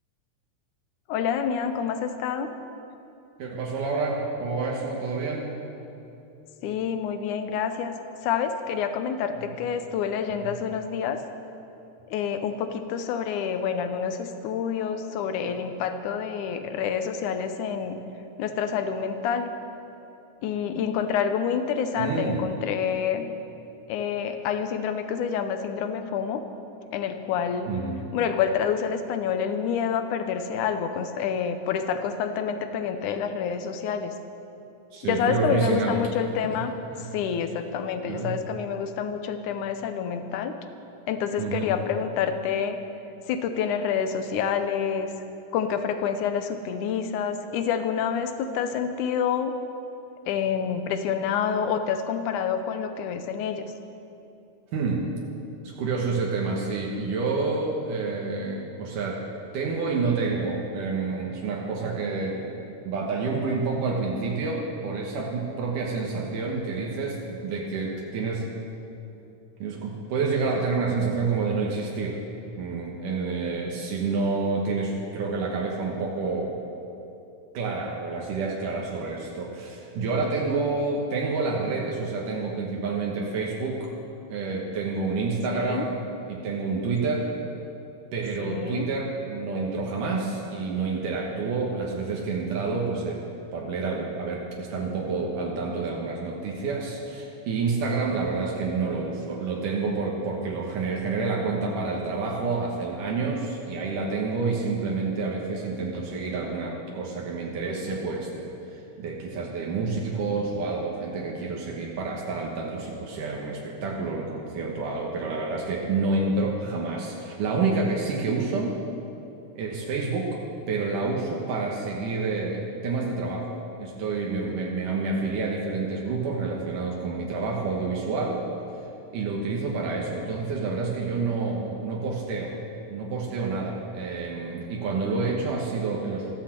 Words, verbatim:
Hola Damián, ¿cómo has estado? ¿Qué pasó, Laura? ¿Cómo va eso? ¿Todo bien? Sí, muy bien, gracias. Sabes, quería comentarte que estuve leyendo hace unos días eh, un poquito sobre, bueno, algunos estudios sobre el impacto de redes sociales en nuestra salud mental y, y encontré algo muy interesante. Mm, Encontré, eh, hay un síndrome que se llama síndrome FOMO, en el cual, ujú. bueno, el cual traduce al español el miedo a perderse algo const- eh, por estar constantemente pendiente de las redes sociales. Ya Sí, sabes que a fear of mí me missing gusta out. mucho el tema, sí, exactamente, ya sabes que a mí me gusta mucho el tema de salud mental, entonces quería Ujú. preguntarte si tú tienes redes sociales, con qué frecuencia las utilizas y si alguna vez tú te has sentido em, presionado o te has comparado con lo que ves en ellas. Hmm. Es curioso ese tema, sí. Yo, eh, o sea, tengo y no tengo. Em, es una cosa que batallé un, pri- un poco al principio por esa propia sensación que dices de que tienes, tienes- puedes llegar a tener una sensación como de no existir. Mm, en, eh, si no tienes, creo que la cabeza un poco clara o las ideas claras sobre esto. Yo ahora tengo, tengo las redes, o sea, tengo principalmente Facebook, eh, tengo un Sí, Instagram y tengo un Twitter, pero sí, Twitter no entro jamás y no interactúo. Las veces que he entrado, pues eh, por leer algo, a ver, estar un poco al tanto de algunas noticias. Y Instagram, la verdad es que no lo uso. Lo tengo por- porque lo generé, generé la cuenta para el trabajo hace años y ahí la tengo y simplemente a veces intento seguir alguna cosa que me interese, pues de, de quizás de músicos o algo, gente que quiero seguir para estar al tanto si pues, si hay algún espectáculo, un concierto o algo, pero la verdad es que no entro jamás. La única que sí que uso es Facebook, pero la uso para seguir eh, temas de trabajo. Estoy, me, me, me- me afilié a diferentes grupos relacionados con mi trabajo audiovisual y lo utilizo para eso. Entonces, la verdad es que yo no, no posteo, no posteo nada. Eh, y cuando lo he hecho ha sido en los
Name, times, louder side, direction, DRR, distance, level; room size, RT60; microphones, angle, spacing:
voice 1, 1.1-2.5 6.6-11.2 12.1-18.0 18.4-19.5 20.4-23.3 23.9-26.5 26.9-27.7 28.1-34.1 35.1-36.7 37.1-40.6 41.1-42.8 43.3-45.1 45.5-49.6 50.3-53.6 85.5-85.8 88.4-88.9, left 7 dB, 75° left, 8 dB, 2.3 m, -28 dB
voice 2, 3.4-5.5 10.3-10.5 21.9-22.4 27.7-28.0 34.9-36.0 36.4-36.6 37.0-37.2 38.1-38.4 41.4-41.7 54.7-55.0 55.6-59.2 59.5-62.6 62.9-68.4 69.6-72.2 72.6-76.6 77.5-83.9 84.3-86.0 86.3-87.3 88.1-93.2 93.5-118.8 119.6-120.4 120.7-123.5 123.8-128.4 129.1-132.5 132.9-136.3, right 4 dB, 80° right, -2 dB, 2.9 m, -28 dB
14.0 x 12.0 x 7.6 m, 2.9 s
omnidirectional pair, 3.6 m